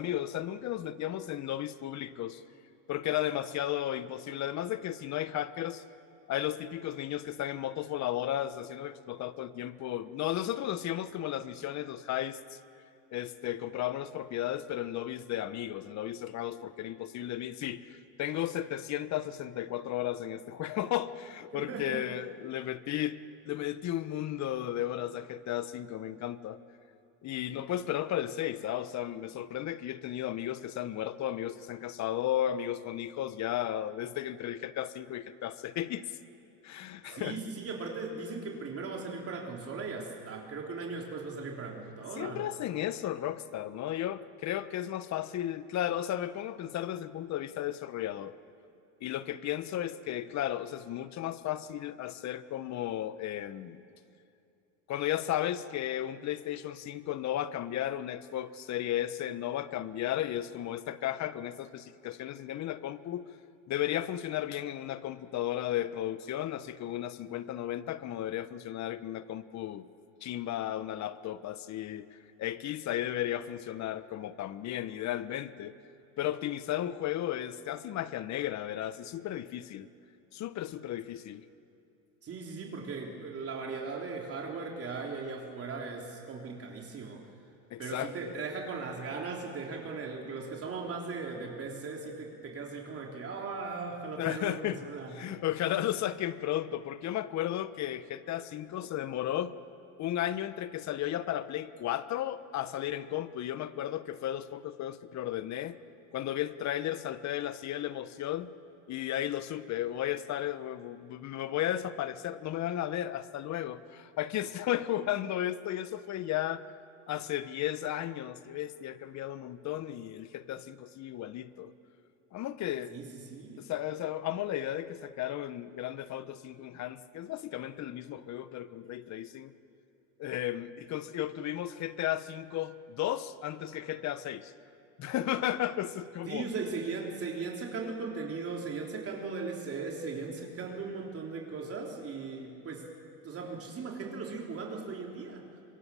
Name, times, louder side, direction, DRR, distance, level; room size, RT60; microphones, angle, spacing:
voice 1, 0.0-2.4 2.9-5.8 6.3-12.6 13.1-23.2 23.5-26.6 27.2-36.0 36.6-37.4 42.1-48.3 49.0-53.8 54.9-63.3 63.7-69.8 70.2-75.7 76.2-79.9 80.3-81.4 87.7-88.4 94.2-94.9 95.1-99.5 100.0-105.8 106.1-108.5 108.9-116.6 117.1-121.7 122.3-122.9 123.6-129.5 130.2-134.5 135.0-136.5, left 12 dB, 45° left, 14 dB, 1.1 m, -34 dB
voice 2, 21.5-22.0 37.1-42.4 82.2-87.2 87.8-95.1 122.9-123.6 136.3-142.9 143.2-145.5, right 4 dB, 35° right, 0 dB, 3.5 m, -38 dB
25.5 x 23.0 x 7.1 m, 2.6 s
supercardioid pair, 105°, 39 cm